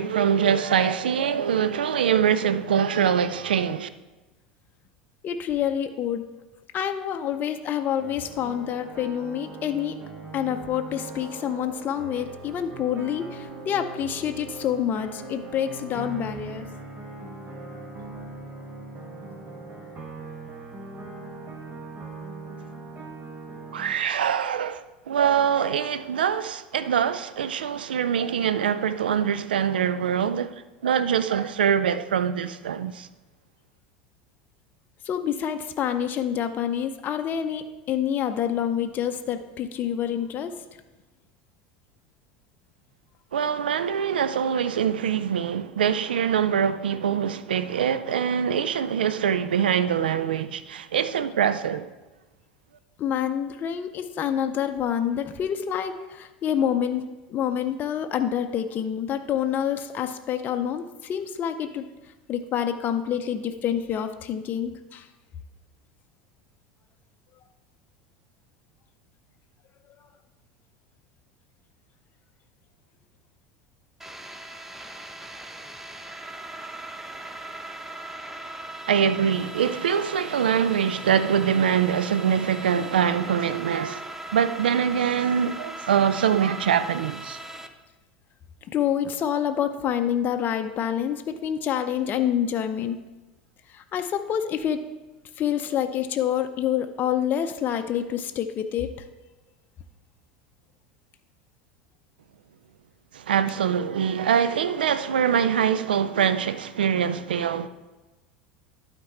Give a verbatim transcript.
from just sightseeing to truly immersive cultural exchange. It really would. I've always I've always found that when you make any an effort to speak someone's language, even poorly, they appreciate it so much. It breaks down barriers. Well, it does. It does. It shows you're making an effort to understand their world, not just observe it from distance. So besides Spanish and Japanese, are there any any other languages that pique your interest? Well, Mandarin has always intrigued me. The sheer number of people who speak it and ancient history behind the language. It's impressive. Mandarin is another one that feels like a moment, momental undertaking. The tonal aspect alone seems like it would require a completely different way of thinking. I agree. It feels like a language that would demand a significant time commitment. But then again, uh, so with Japanese. True, it's all about finding the right balance between challenge and enjoyment. I suppose if it feels like a chore, you're all less likely to stick with it. Absolutely. I think that's where my high school French experience failed.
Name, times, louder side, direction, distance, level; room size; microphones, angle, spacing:
voice 1, 0.0-3.9 23.7-30.5 30.8-33.1 43.3-51.9 78.9-84.1 84.3-87.4 103.1-107.7, right 8 dB, 80° right, 0.3 m, -24 dB
voice 2, 5.2-6.3 6.7-10.0 10.3-16.7 35.0-40.6 53.0-61.9 62.3-65.1 88.7-93.0 93.7-94.9 95.4-98.9, left 9 dB, 40° left, 0.6 m, -27 dB
sound 1, 8.0-23.9, right 3 dB, 30° right, 1.4 m, -40 dB
sound 2, 74.0-87.7, right 2 dB, 5° right, 0.6 m, -39 dB
11.5 x 4.4 x 4.3 m
hypercardioid pair, 80°, 5 cm